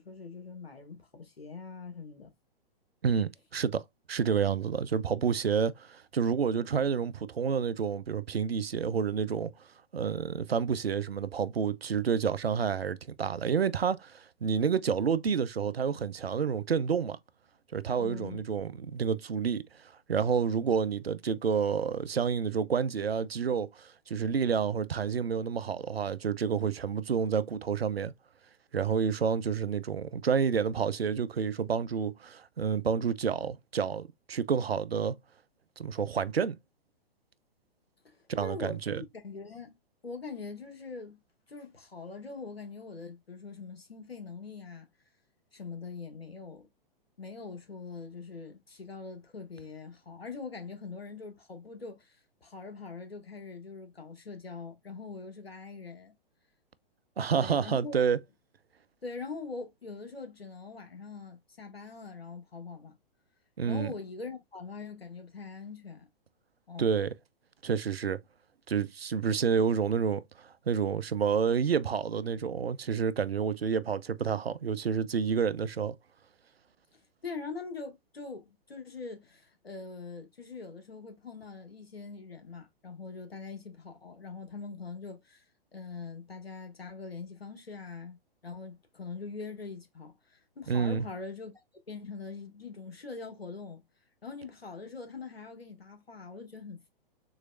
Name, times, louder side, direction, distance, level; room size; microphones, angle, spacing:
voice 1, 0.0-2.3 18.0-18.5 38.0-39.7 40.0-41.2 41.5-44.9 45.5-46.7 47.2-56.1 57.3-57.9 59.0-63.0 63.6-66.1 66.7-66.9 77.2-85.4 85.7-88.2 88.4-91.5 91.9-93.8 94.2-96.9, left 4 dB, 85° left, 1.2 m, -43 dB
voice 2, 3.0-3.8 4.1-9.5 9.9-17.2 17.7-19.6 20.1-28.1 28.7-35.2 35.8-36.6 38.3-39.0 57.2-58.2 63.6-63.9 66.8-67.1 67.6-68.2 68.7-70.2 70.7-76.0 90.7-91.1, right 6 dB, 90° right, 0.4 m, -29 dB
3.9 x 3.0 x 2.4 m
figure-of-eight pair, 115°, 29 cm